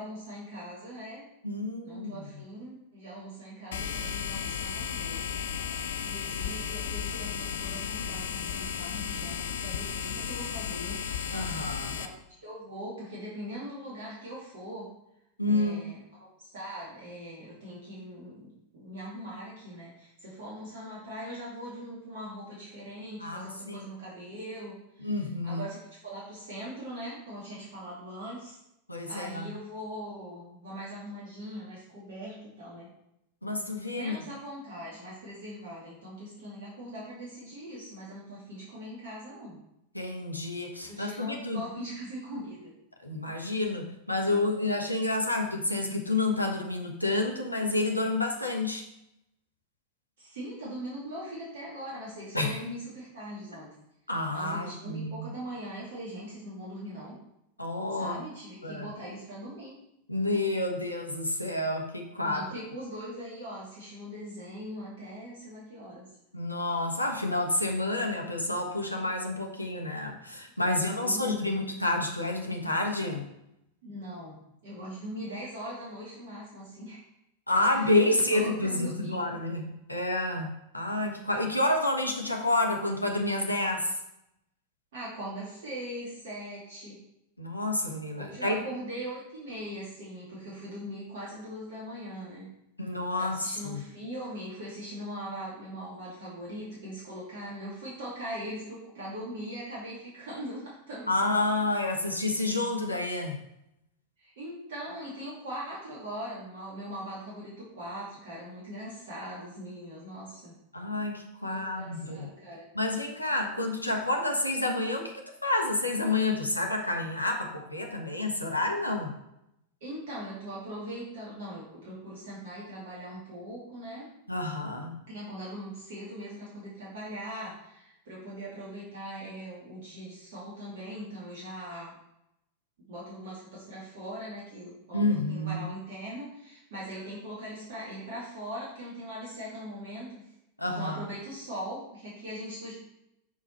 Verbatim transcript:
Almoçar em casa, né? Não tô Hum. afim de almoçar em casa, tô afim de almoçar na rua. Inclusive, eu tô esperando minha esposa voltar comprando carne já, pra decidir o que que eu vou fazer. Aham. Pra onde que eu vou, porque dependendo do lugar que eu for, Hum. é, almoçar, é, eu tenho que me me arrumar aqui, né? Se eu for almoçar numa praia, eu já vou de um- com uma roupa diferente, Ah, fazer outra sim. coisa no cabelo. Uhum. Agora, se a gente for lá pro centro, né? Como eu tinha te falado antes, Pois é. aí eu vou, vou mais arrumadinha, mais coberta e tal, né? Mas tu vê, Menos à vontade, mais preservada. Então, tô esperando ele acordar pra decidir isso, mas eu não tô afim de comer em casa, não. entendi. Mas E tu vê, não tu tô afim de fazer comida. imagino, mas eu achei engraçado que tu disseste que tu não tá dormindo tanto, mas ele dorme bastante. Sim, tá dormindo com meu filho até agora, mas eles foram dormir super tarde, sabe? Ah, onze, uma e pouca da manhã. Eu falei, gente, vocês não vão dormir, não? Sabe? Tive que nossa, botar eles pra dormir. meu Deus do céu, que Então quadro. ficam os dois aí, ó, assistindo um desenho até sei lá que horas. Nossa, ah, final de semana, né? O pessoal puxa mais um pouquinho, né? Mas eu não sou de dormir muito tarde. Tu é de dormir tarde? Não, eu gosto de dormir dez horas da noite no máximo, assim. Ah, bem cedo, Tô pra inclusive, tu dormir. dorme. É. Ah, que quadro. E que hora normalmente tu te acorda quando tu vai dormir às dez? Ah, acorda seis, sete. Nossa, menina. Hoje eu Aí, acordei oito e meia, assim, porque eu fui dormir quase duas da manhã, né? Tava nossa. assistindo um filme, fui assistindo meu malvado, meu malvado favorito que eles colocaram. Eu fui tocar eles pro, pra dormir e acabei ficando lá também. Ah, eu assistisse junto daí. Então, e tem o quatro agora, mal- meu malvado favorito quatro, cara, muito engraçado, os meninos, nossa, Ai, que muito quadro. engraçado, cara. Mas vem cá, quando tu te acorda às seis da manhã, o que que tu faz às seis da manhã? Tu sai pra caminhar, pra correr também? Esse horário, não? Então, eu tô aproveitando, não, eu, eu procuro sentar e trabalhar um pouco, né? Aham. Tenho acordado muito cedo mesmo para poder trabalhar, para eu poder aproveitar é, o dia de sol também. Então, eu já boto algumas roupas para fora, né? Que eu coloco, eu tenho Uhum. varal interno, mas aí eu tenho que colocar eles pra, ele para fora, porque não tem lave e seca no momento. Então, eu Aham. aproveito o sol, porque aqui a gente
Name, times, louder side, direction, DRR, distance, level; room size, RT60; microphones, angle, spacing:
voice 1, 0.0-1.3 1.8-5.3 6.0-11.0 12.0-12.1 12.4-14.9 15.5-25.1 25.4-28.6 29.1-32.9 33.9-39.6 40.9-42.7 50.2-53.7 54.3-57.2 57.9-59.8 62.2-66.1 71.0-71.6 73.8-77.0 77.7-79.2 84.9-87.0 88.2-92.5 93.2-101.1 104.2-110.5 111.4-112.7 119.8-124.0 125.1-131.9 132.9-140.3 140.7-142.7, equal, 55° right, -6 dB, 2.3 m, -41 dB
voice 2, 1.4-2.3 11.3-12.0 15.4-15.9 23.2-23.9 25.0-25.6 28.9-29.5 33.4-34.2 39.9-41.6 43.0-48.8 52.3-52.6 54.1-55.3 57.6-58.2 58.6-58.9 60.1-62.4 66.3-73.3 77.5-83.9 87.4-88.6 92.8-93.8 101.1-103.4 110.7-112.3 112.7-115.1 115.4-119.1 124.3-124.9 134.9-135.6 140.6-141.0, left 2 dB, 85° left, 2 dB, 1.2 m, -29 dB
sound 1, 3.7-12.1, left 7 dB, 60° left, 0.6 m, -34 dB
7.2 x 4.9 x 4.5 m, 0.83 s
figure-of-eight pair, 90°, 0 cm